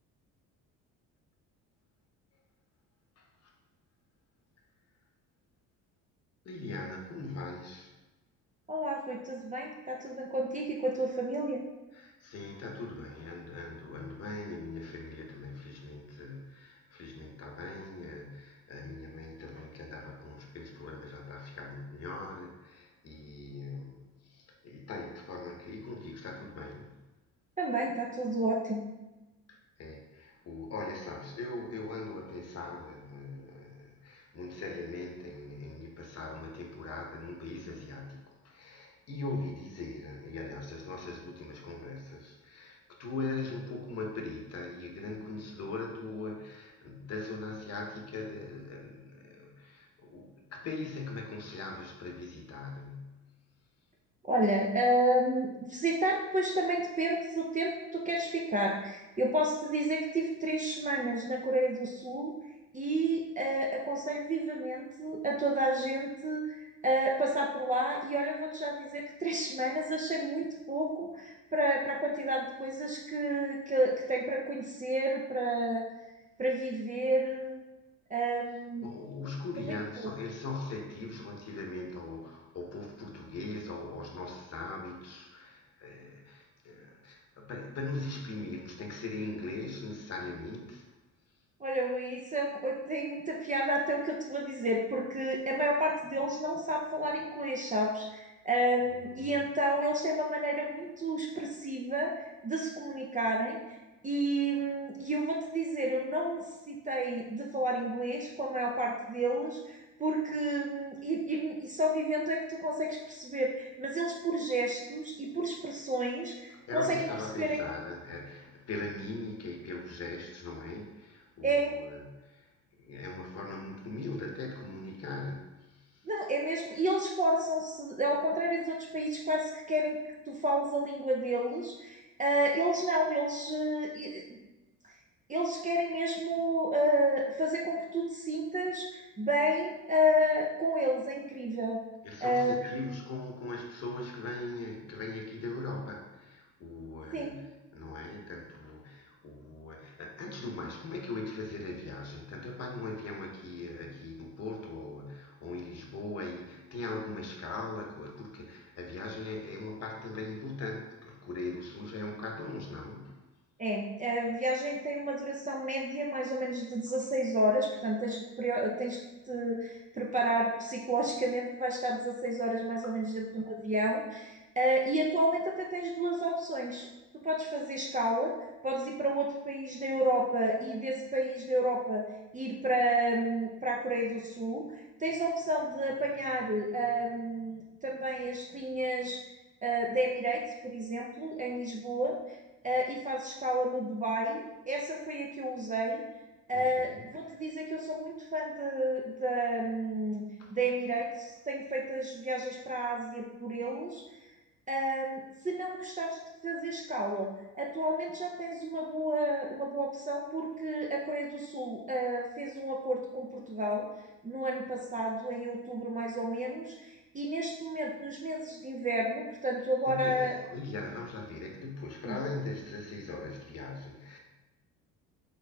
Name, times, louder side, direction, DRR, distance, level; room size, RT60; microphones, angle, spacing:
voice 1, 3.2-3.5 6.4-7.9 11.9-27.0 29.5-53.2 78.8-90.9 99.0-99.4 116.5-122.5 122.8-126.1 142.0-163.2 172.8-172.9 196.5-197.1 200.4-200.5 219.9-224.2, left 3 dB, 40° left, 2 dB, 0.9 m, -41 dB
voice 2, 8.7-11.6 27.6-28.9 54.2-62.3 62.7-75.8 76.4-77.6 78.1-78.9 79.6-80.1 91.6-103.8 104.0-117.1 117.4-117.6 121.4-121.7 126.0-130.0 130.3-134.2 134.8-134.9 135.3-141.8 142.2-142.8 147.1-147.3 163.6-169.0 169.3-176.9 177.1-178.3 178.6-182.0 182.3-189.2 189.6-192.4 192.6-196.0 196.5-204.0 204.7-207.3 207.5-213.9 214.2-220.3 222.0-222.2, right 1 dB, 20° right, 0 dB, 0.5 m, -31 dB
4.1 x 3.3 x 2.2 m, 1.1 s
supercardioid pair, 70°, 38 cm